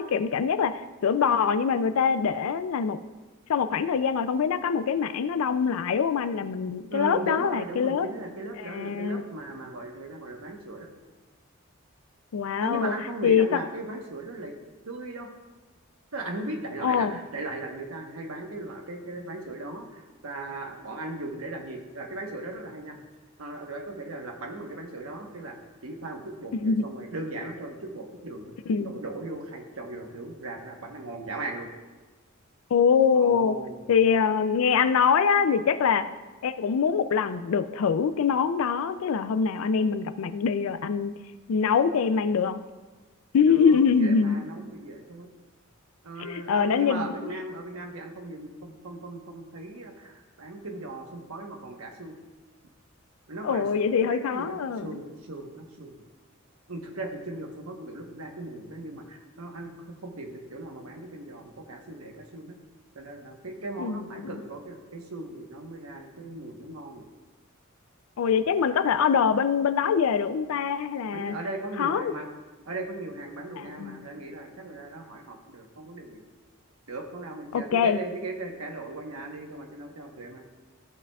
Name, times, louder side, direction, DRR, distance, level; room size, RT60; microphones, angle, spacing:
voice 1, 0.0-3.0 3.5-8.1 8.6-9.2 12.3-12.9 13.2-13.6 16.8-17.2 26.5-26.8 28.7-28.9 32.7-33.6 33.9-36.1 36.4-41.1 41.5-42.6 43.3-44.4 46.2-47.3 53.4-55.0 63.8-64.4 68.2-71.3 71.8-72.1 73.6-74.0 77.5-78.0, left 6 dB, 75° left, 11 dB, 0.4 m, -24 dB
voice 2, 6.9-10.9 12.6-14.5 14.9-15.3 16.1-23.0 23.4-28.6 28.8-31.7 33.1-33.9 43.5-45.3 46.0-52.2 53.3-53.7 54.1-56.0 56.7-62.6 62.9-67.0 71.1-72.3 72.6-76.2 76.9-80.4, right 2 dB, 85° right, 2 dB, 1.2 m, -38 dB
14.5 x 5.7 x 2.4 m, 1.3 s
head